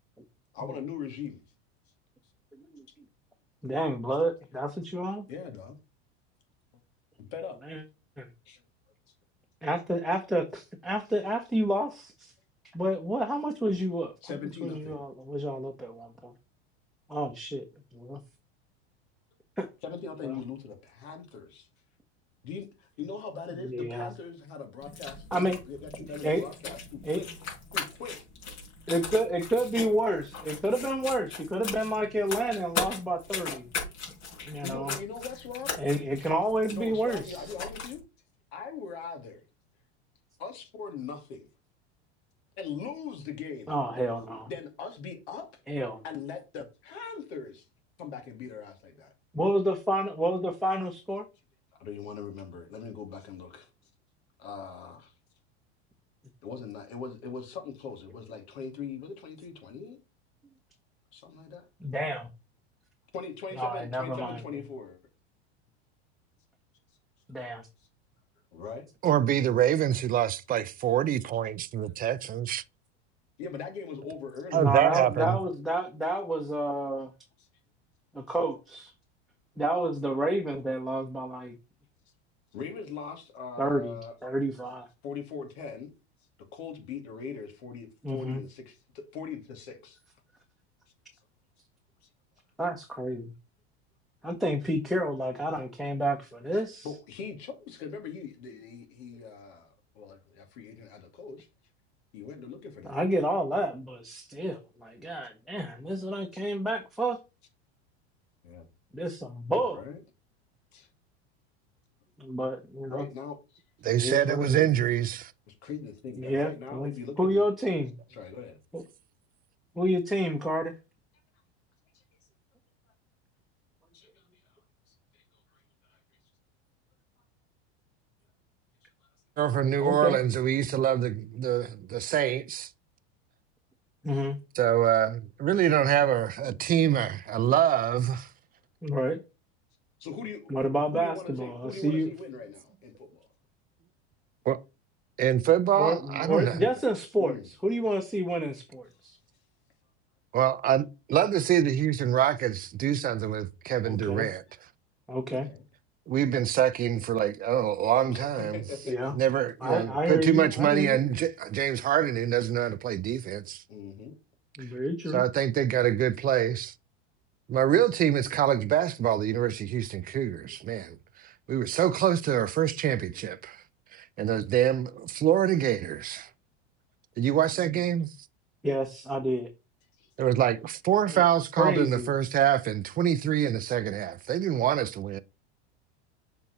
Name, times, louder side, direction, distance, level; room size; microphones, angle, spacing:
voice 1, 0.5-1.4 5.3-5.8 7.2-7.6 8.5-8.6 14.2-15.0 19.8-21.7 22.4-27.3 27.7-28.2 34.6-35.8 36.7-38.0 38.5-39.4 40.4-41.5 42.6-43.7 44.5-45.6 46.0-47.7 48.0-49.1 51.8-53.7 54.4-55.1 56.4-60.0 61.1-61.6 63.1-65.0 68.5-68.9 73.4-74.7 82.5-84.1 85.0-85.9 86.5-90.0 92.0-92.1 96.8-101.5 102.1-103.0 108.4-108.7 109.6-110.0 110.7-110.9 112.9-113.6 115.5-117.4 118.1-118.6 123.9-124.2 124.9-125.0 140.0-140.5 140.9-143.3 147.2-147.5 155.3-155.6 158.0-159.1 163.7-164.1 180.0-180.1, left 6 dB, 70° left, 2.5 m, -40 dB
voice 2, 3.6-5.3 7.7-7.8 8.2-8.3 9.6-12.3 12.7-14.1 14.6-16.3 17.1-17.6 17.9-18.2 19.6-19.7 20.2-20.3 23.7-24.1 25.3-25.6 26.2-26.5 27.0-27.2 28.9-33.7 34.1-34.2 34.4-34.9 35.8-37.5 43.7-44.5 45.7-46.0 49.3-51.2 61.8-62.3 63.6-64.4 67.3-67.7 74.5-77.1 78.1-78.9 79.6-81.5 83.6-83.9 84.2-84.9 88.0-88.4 92.6-93.3 94.2-96.9 102.8-107.2 108.9-109.8 112.2-113.1 113.8-114.6 116.2-116.9 117.2-117.9 118.7-118.8 119.8-120.8 129.8-130.2 134.0-134.4 138.8-139.2 140.5-142.1 145.8-149.2 153.9-154.3 155.1-155.5 158.9-159.1 159.6-161.0 164.6-165.2 178.6-179.5 181.1-181.2 181.6-182.1, right 1 dB, ahead, 1.1 m, -29 dB
sound 1, 24.8-38.0, left 5 dB, 55° left, 4.8 m, -38 dB
voice 3, 69.0-72.6 74.5-75.4 113.8-115.3 129.4-132.7 134.5-138.3 144.5-144.6 145.2-146.6 150.3-154.4 156.1-158.6 159.2-163.6 165.1-166.7 167.5-171.0 171.2-173.6 173.9-176.3 177.2-178.1 180.2-185.2, right 11 dB, 25° right, 0.5 m, -25 dB
7.1 x 4.5 x 4.1 m
hypercardioid pair, 105°, 33 cm